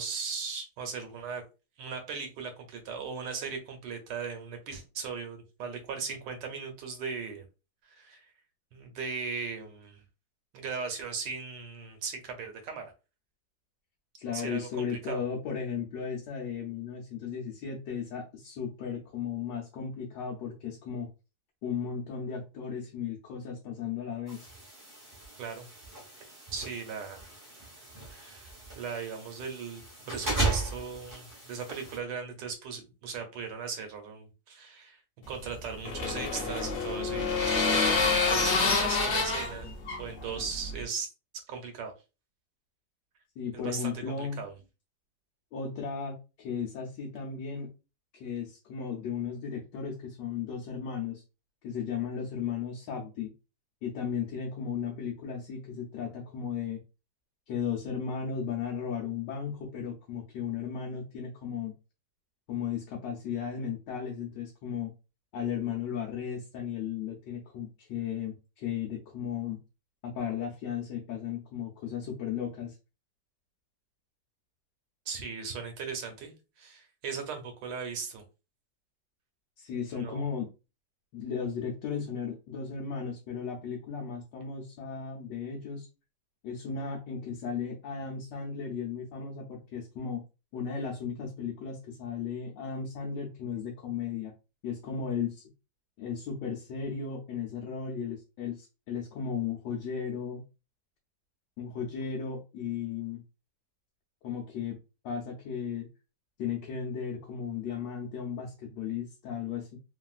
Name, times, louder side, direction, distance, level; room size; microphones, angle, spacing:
voice 1, 0.0-1.4 1.8-7.4 7.9-8.2 8.7-10.0 10.5-12.8 14.3-15.2 25.4-25.7 26.5-27.3 28.1-35.0 35.3-39.7 40.0-41.1 41.5-41.9 43.6-44.5 75.1-78.2 79.9-80.2, right 5 dB, 75° right, 1.3 m, -38 dB
voice 2, 14.2-21.1 21.6-24.5 43.4-44.4 45.5-47.7 48.1-51.2 51.6-53.3 53.8-56.8 57.5-61.7 62.5-64.9 65.3-69.6 70.0-72.8 79.6-80.5 81.1-85.9 86.4-90.2 90.5-94.3 94.6-95.4 96.0-100.4 101.6-103.2 104.2-104.8 105.0-105.9 106.4-109.8, left 7 dB, 80° left, 1.3 m, -35 dB
sound 1, 24.3-32.0, right 2 dB, 20° right, 0.5 m, -37 dB
sound 2, 35.3-40.8, left 4 dB, 55° left, 0.8 m, -28 dB
3.2 x 2.4 x 2.3 m
omnidirectional pair, 2.0 m